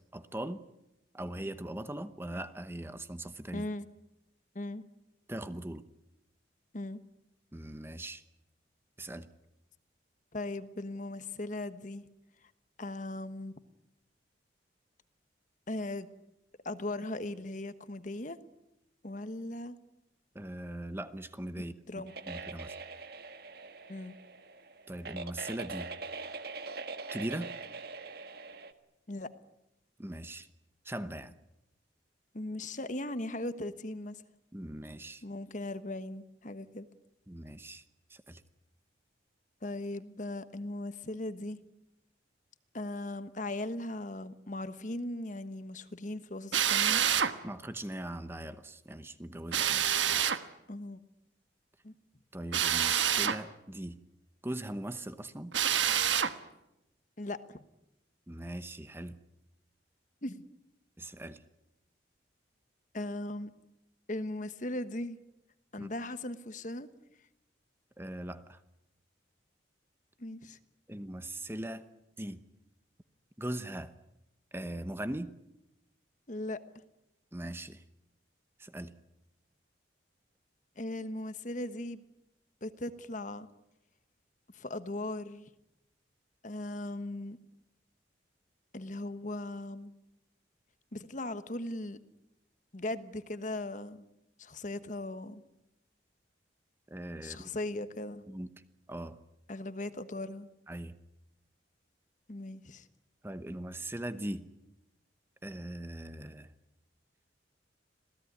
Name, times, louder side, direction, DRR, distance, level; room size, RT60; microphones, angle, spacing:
voice 1, 0.1-0.6 1.1-3.7 5.3-5.8 7.5-8.2 9.0-9.3 20.3-21.7 22.3-22.8 24.9-25.9 27.1-27.6 30.0-30.5 30.8-31.4 34.5-35.2 37.3-37.8 38.1-38.4 47.4-50.3 52.3-54.0 54.4-55.5 58.3-59.2 61.0-61.4 65.8-65.9 68.0-68.6 70.9-71.9 72.2-72.4 73.4-73.9 74.5-75.3 77.3-77.8 78.6-78.9 96.9-97.5 98.3-98.5 98.9-99.2 100.7-101.0 103.2-104.5 105.4-106.5, right 1 dB, 10° right, 11 dB, 0.9 m, -40 dB
voice 2, 3.5-3.9 4.5-4.8 6.7-7.0 10.3-12.0 12.8-13.5 15.7-16.1 16.6-18.4 19.0-19.8 21.9-22.1 23.9-24.1 29.1-29.3 32.3-34.2 35.2-36.9 39.6-41.6 42.7-47.0 50.7-51.0 51.8-51.9 57.2-57.6 60.2-60.4 62.9-63.5 64.1-65.2 65.7-66.9 70.2-70.6 76.3-76.6 80.8-82.0 82.6-83.5 84.5-85.4 86.4-87.4 88.7-89.9 90.9-92.0 92.7-94.0 94.4-95.4 97.2-98.2 99.5-100.5 102.3-102.9, left 1 dB, 40° left, 12 dB, 1.2 m, -38 dB
sound 1, 22.1-28.7, right 3 dB, 55° right, 1.5 m, -43 dB
Drill, 46.5-47.3 49.5-50.4 52.5-53.4 55.5-56.3, right 9 dB, 80° right, 1.4 m, -27 dB
27.0 x 17.5 x 9.5 m, 0.89 s
head